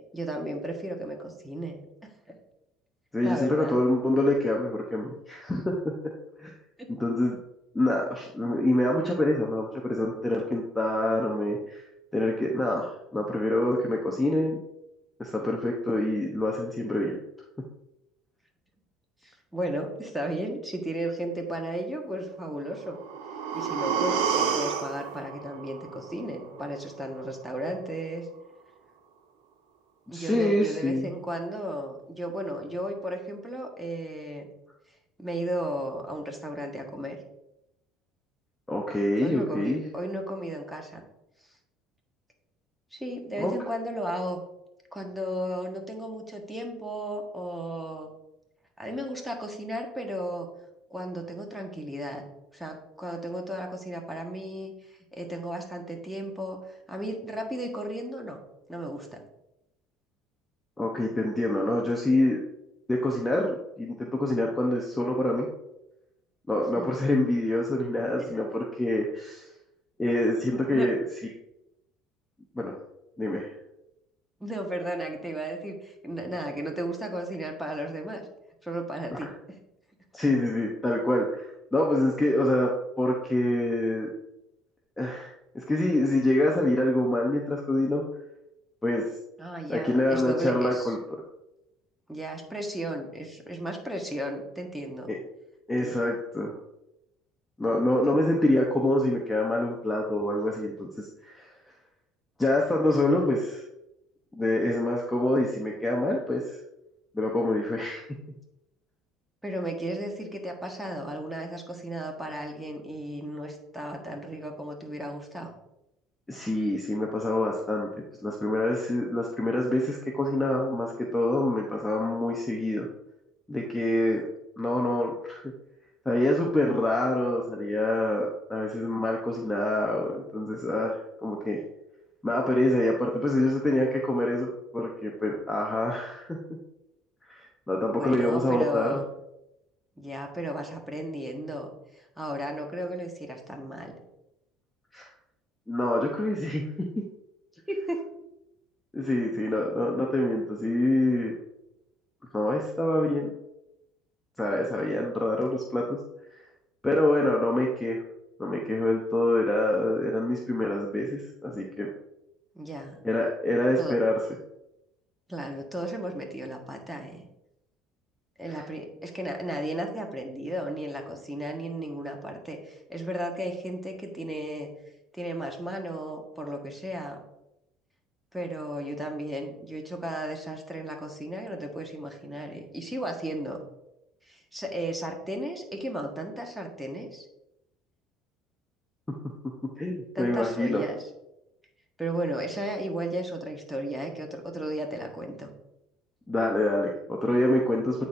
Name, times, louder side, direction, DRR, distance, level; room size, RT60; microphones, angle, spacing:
voice 1, 0.0-1.8 2.3-2.4 3.2-3.8 6.8-6.9 19.2-23.0 23.5-28.3 30.1-34.5 35.2-37.2 39.2-41.0 42.9-44.4 44.9-48.1 48.8-50.5 50.9-52.2 52.5-54.7 55.1-58.4 58.7-59.2 66.8-66.9 70.7-70.9 74.4-78.2 78.6-79.3 89.4-90.9 92.1-95.1 95.8-95.9 103.1-103.3 109.4-115.5 138.0-139.1 140.0-141.7 142.2-144.0 147.7-148.0 162.5-163.0 163.8-164.0 165.3-167.3 168.4-174.7 175.1-177.2 178.3-183.6 184.3-187.3 190.1-191.0 192.0-195.5, right 1 dB, 5° right, 1 dB, 1.4 m, -34 dB
voice 2, 3.1-5.9 6.4-6.5 6.9-7.4 7.7-11.8 12.1-14.6 15.2-17.2 30.1-31.1 38.7-39.8 43.4-43.5 60.8-62.4 62.9-65.5 66.5-69.5 70.0-71.0 72.6-72.7 73.2-73.5 79.2-79.3 80.1-82.7 83.0-84.1 85.0-88.0 88.8-89.1 89.7-91.0 95.1-95.2 95.7-96.5 97.6-101.5 102.4-103.6 104.3-106.6 107.1-108.1 116.3-117.9 118.2-122.9 123.5-124.2 124.6-125.4 126.0-131.6 132.2-136.4 137.3-138.9 144.9-145.1 145.7-147.0 148.9-151.4 152.3-153.3 154.4-156.0 156.3-156.4 156.8-158.0 158.4-161.9 163.0-164.2 168.5-168.6 189.6-190.8 196.3-198.1, left 1 dB, 15° left, 0 dB, 0.9 m, -26 dB
sound 1, 22.8-26.8 27.1-27.2, right 7 dB, 85° right, 0.9 m, -30 dB
9.2 x 4.2 x 2.6 m, 0.86 s
supercardioid pair, 95°, 0 cm